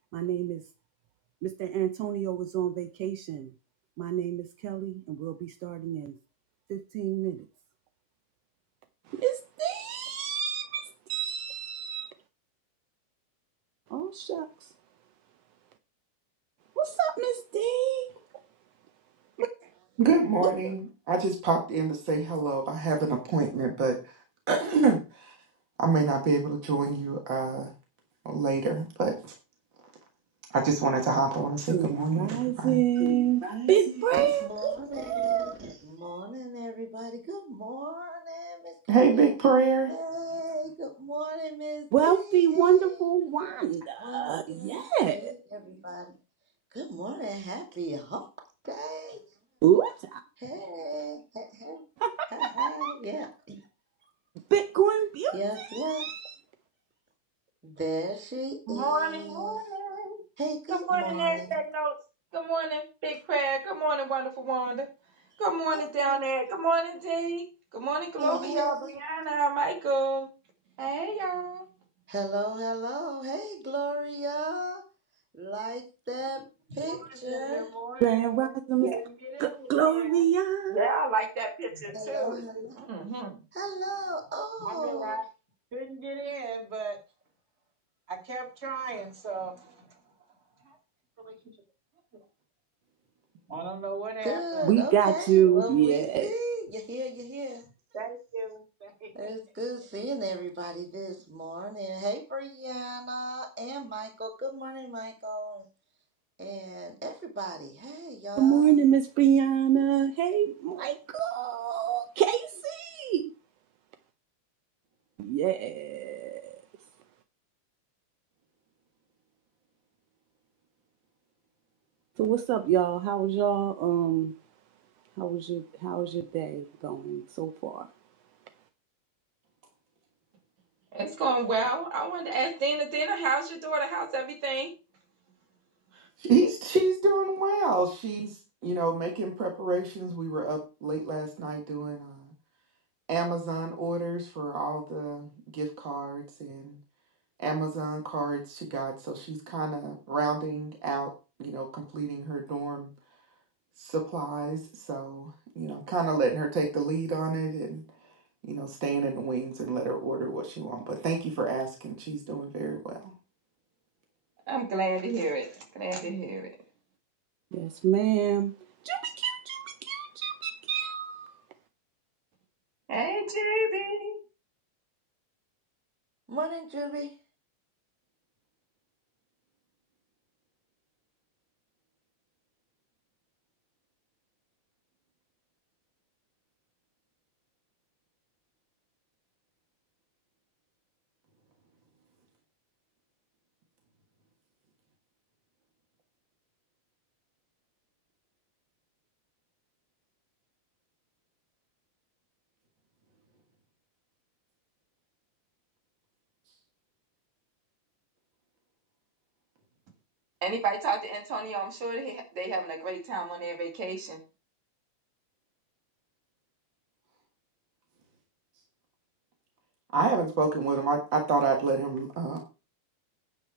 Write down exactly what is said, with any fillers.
My name is Mister Antonio is on vacation. My name is Kelly, and we'll be starting in fifteen minutes. Miss Oh, shucks. What's up, Miss D? Good What? morning. I just popped in to say hello. I have an appointment, but I may not be able to join you uh, later. But I just wanted to hop on and say good morning, everybody. Rising. Big Prayer. Good morning, everybody. Good morning, Miss Hey, Big Prayer. Hey, good morning, Miss Wealthy, D. Wonderful Wanda. Yes. Everybody. Good morning. Happy hump day. Ooh, hey, hey, hey, hey, yeah. Bitcoin Beauty. Yes, yes. There she is. Morning, morning. Hey, good, good morning, morning. Nasdaq Notes. Good morning, Big Prayer. Good morning, Wonderful Wanda. Good morning, down there. Good morning, Dee. Good morning, Gloria, Brianna, Michael. Hey, y'all. Hello, hello. Hey, Gloria. Like that picture. Grand Rising, yeah. Gloria. Yeah, I like that picture hello, too. Hello, mm-hmm. Hello. Oh. I mean, I couldn't get in, but I kept trying, so I don't know what happened. Good. We okay. got you. Well, yeah. We see. You here, you here. Thank you. It's good seeing everybody this morning. Hey, Brianna and Michael. Good morning, Michael. And everybody. Hey, y'all. Good morning, Miss Brianna. Hey, Michael. Casey. Yes. So what's up, y'all? How was y'all um how was your how was your day going so far? It's going well. I wanted to ask Dina, Dina, how's your daughter? How's everything? She's she's doing well. She's, you know, making preparations. We were up late last night doing uh, Amazon orders for all the gift cards and Amazon cards she got. So she's kind of rounding out, you know, completing her dorm supplies. So, you know, kind of letting her take the lead on it and, you know, staying in the wings and let her order what she wants. But thank you for asking. She's doing very well. I'm glad to hear it. Glad to hear it. Yes, ma'am. Juby cute, Juby cute, Juby cute. Hey, Juby. Morning, Juby. Anybody talk to Antonio? I'm sure they they having a great time on their vacation. I haven't spoken with him. I, I thought I'd let him uh,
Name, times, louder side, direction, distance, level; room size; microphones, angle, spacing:
voice 1, 0.1-0.6 1.4-3.5 4.0-6.1 6.7-7.5 9.1-12.1 13.9-14.5 16.8-18.1 19.4-19.5 20.4-20.5 31.7-33.4 33.7-35.6 41.9-45.3 49.6-49.9 52.0-52.9 54.5-56.3 78.0-78.9 79.4-81.0 94.6-96.3 108.4-113.3 115.2-116.6 122.2-124.3 125.2-127.9 167.5-168.5 168.8-171.4, right 11 dB, 80° right, 1.4 m, -26 dB
voice 2, 20.0-24.1 24.5-25.4 25.8-27.7 28.3-29.3 30.5-33.7 38.9-39.9 136.2-142.3 143.1-146.8 147.4-151.1 151.4-152.9 153.8-157.8 158.4-163.1 219.9-222.4, right 4 dB, 45° right, 1.8 m, -28 dB
voice 3, 34.1-39.3 39.9-43.1 44.0-46.2 46.7-48.2 48.6-49.2 50.4-51.8 52.3-53.6 55.3-56.1 57.6-59.7 60.4-61.6 65.7-66.2 68.2-68.9 72.1-74.8 75.3-76.4 76.7-77.7 81.9-82.8 83.5-85.2 94.2-97.6 99.1-105.7 106.4-108.7 176.3-177.1, right 2 dB, 5° right, 1.4 m, -35 dB
voice 4, 58.7-60.2 60.7-62.0 62.3-64.9 65.4-67.4 67.7-70.3 70.8-71.6 78.8-79.0 80.7-82.4 82.8-83.4 130.9-134.7 136.0-136.1 164.5-166.5 172.9-174.1 210.4-214.2, right 3 dB, 65° right, 3.6 m, -30 dB
voice 5, 76.8-78.6 78.9-80.2 81.7-81.8 82.2-82.7 84.6-85.2 85.7-87.0 88.1-90.0 90.6-90.8 91.2-91.5 93.5-94.7 97.9-99.3, right 3 dB, 25° right, 2.2 m, -37 dB
10.0 x 7.6 x 4.7 m
omnidirectional pair, 3.6 m